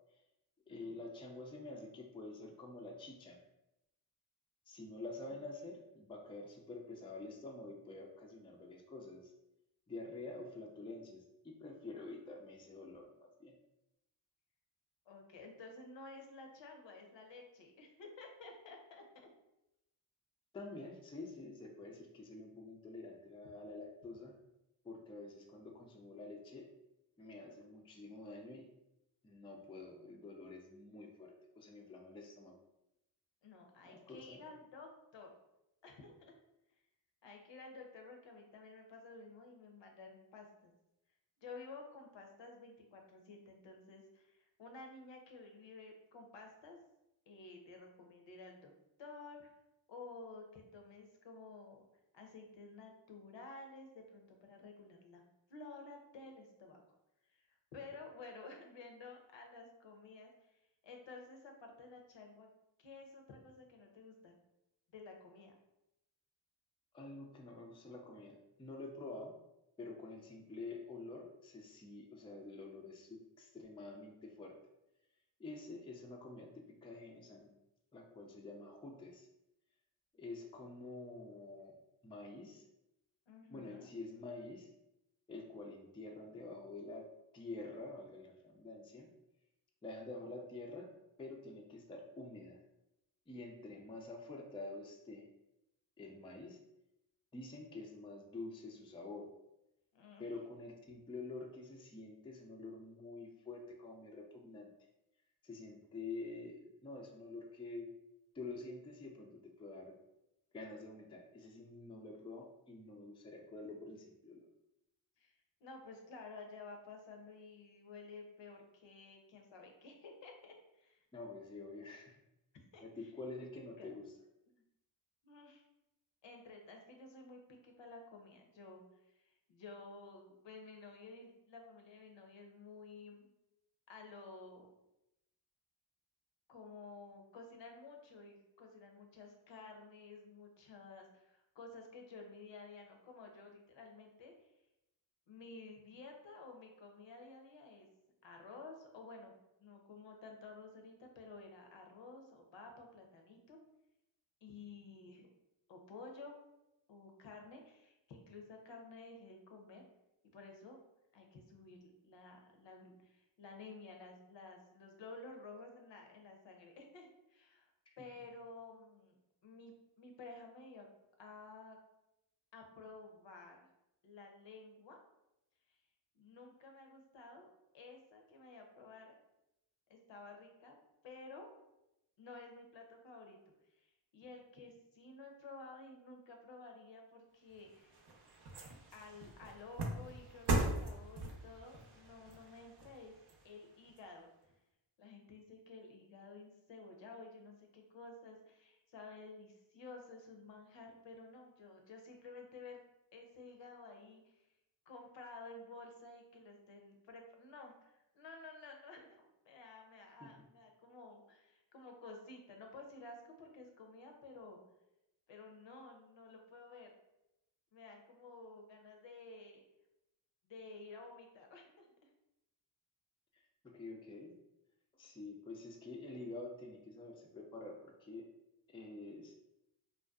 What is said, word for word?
Eh, la changua se me hace que puede ser como la chicha. Si no la saben hacer, va a caer súper pesado al estómago y puede ocasionar varias cosas, diarrea o flatulencias, y prefiero evitarme ese dolor más bien. Ok, entonces no es la changua, es la leche. También, sí, sí, se puede decir que soy un poco intolerante a, a la lactosa, porque a veces cuando consumo la leche me hace muchísimo daño y no puedo, el dolor es muy fuerte o se me inflama el estómago. No, hay que ir Lactosa, al doctor. Hay que ir al doctor porque a mí también me pasa lo mismo y me mandan pastas. Yo vivo con pastas veinticuatro siete, entonces una niña que vive con pastas, eh, te recomiendo ir al doctor o que tomes como aceites naturales de pronto para regular la flora del estómago. Pero bueno, volviendo a las comidas, entonces aparte de la changua, ¿qué es otra cosa que no te gusta de la comida? algo que no me gusta es la comida. No lo he probado, pero con el simple olor, sé sí, o sea, el olor es extremadamente fuerte. Ese es una comida típica de venezano, la cual se llama jutes. Es como maíz. Bueno, en Ujú. sí es maíz, el cual entierran debajo de la tierra, valga la redundancia, la dejan debajo de la tierra, pero tiene que estar húmeda. Y entre más afuertado esté el maíz, dicen que es más dulce su sabor, Mm, pero con el simple olor que se siente, es un olor muy fuerte, como muy repugnante. Se siente, no, es un olor que tú lo sientes y de pronto te puede dar ganas de vomitar. Ese sí no lo he probado y no me gustaría probarlo por el simple olor. no, pues claro, allá va pasando y huele peor que quién sabe qué. No, pues sí, obvio. ¿Y a ti cuál es el que no te Gas. gusta? Mm, Entre, es que yo soy muy picky para la comida. Yo, yo, pues mi novio y la familia de mi novio es muy a lo, como cocinan mucho y cocinan muchas carnes, muchas cosas que yo en mi día a día no como. Yo literalmente, mi dieta o mi comida día a día es arroz, o bueno, no como tanto arroz ahorita, pero era arroz o papa o platanito y o pollo o carne, que incluso carne dejé de comer y por eso hay que subir la, la, glu- la anemia, las, las, los glóbulos rojos en la, en la sangre. Pero mm, mi, mi pareja me dio a, a probar la lengua. Nunca me ha gustado. Esa que me dio a probar estaba rica, pero no es mi plato favorito. Y el que sí no he probado y nunca probaría porque al, al ojo y con el sabor y todo, no, no me entra es el hígado. La gente dice que el hígado encebollado y yo no sé qué cosas, sabe delicioso, es un manjar, pero no, yo, yo simplemente ver ese hígado ahí comprado en bolsa y que lo estén preparando. No, no, no, no, no, me da, me da, me da como, como cosita. No puedo decir asco porque es comida, pero, pero no, no lo puedo ver. Me dan como ganas de, de ir a vomitar. Ok, ok. Sí, pues es que el hígado tiene que saberse preparar porque es,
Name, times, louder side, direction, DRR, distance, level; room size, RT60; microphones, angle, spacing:
voice 1, 0.7-3.4 4.7-9.3 9.9-13.5 20.5-24.4 24.8-26.7 27.2-28.7 29.2-32.6 33.9-34.4 66.9-69.3 69.8-74.5 75.4-76.5 76.8-77.5 77.9-79.3 80.1-81.8 82.0-82.6 83.5-84.7 85.3-87.0 87.3-89.1 89.8-90.9 91.2-92.6 93.3-95.3 96.0-96.6 97.3-99.3 100.2-104.7 105.4-107.9 108.3-110.0 110.5-114.5 121.1-122.2 122.8-124.1 210.2-210.3 223.6-224.3 225.0-228.3 228.7-229.3, left 2 dB, 10° left, 1 dB, 0.4 m, -48 dB
voice 2, 15.1-19.3 33.4-35.3 35.8-36.4 37.2-40.7 41.4-46.8 47.3-48.7 49.0-49.5 49.9-51.9 52.1-55.2 55.5-56.8 57.3-60.5 60.8-62.5 62.8-64.3 64.9-65.5 83.3-83.9 99.9-100.3 115.2-121.1 122.7-123.1 123.8-124.0 124.5-124.6 125.2-125.7 126.2-133.3 133.9-134.7 136.5-144.3 145.3-147.9 148.2-153.6 154.4-155.3 155.7-156.4 156.9-159.8 160.3-160.8 161.1-167.7 168.0-169.1 169.4-170.9 171.2-171.8 172.5-173.7 174.0-175.0 176.1-177.5 177.7-179.1 179.9-180.8 181.0-181.5 182.2-188.0 188.9-193.2 193.4-194.3 195.0-202.8 203.1-204.4 204.9-214.6 215.3-216.9 217.7-219.6 220.4-222.1, left 3 dB, 65° left, 3 dB, 0.7 m, -53 dB
sound 1, 187.5-194.0 194.4-194.5, right 2 dB, 55° right, 0.6 m, -40 dB
2.5 x 2.2 x 2.3 m, 0.87 s
supercardioid pair, 45°, 48 cm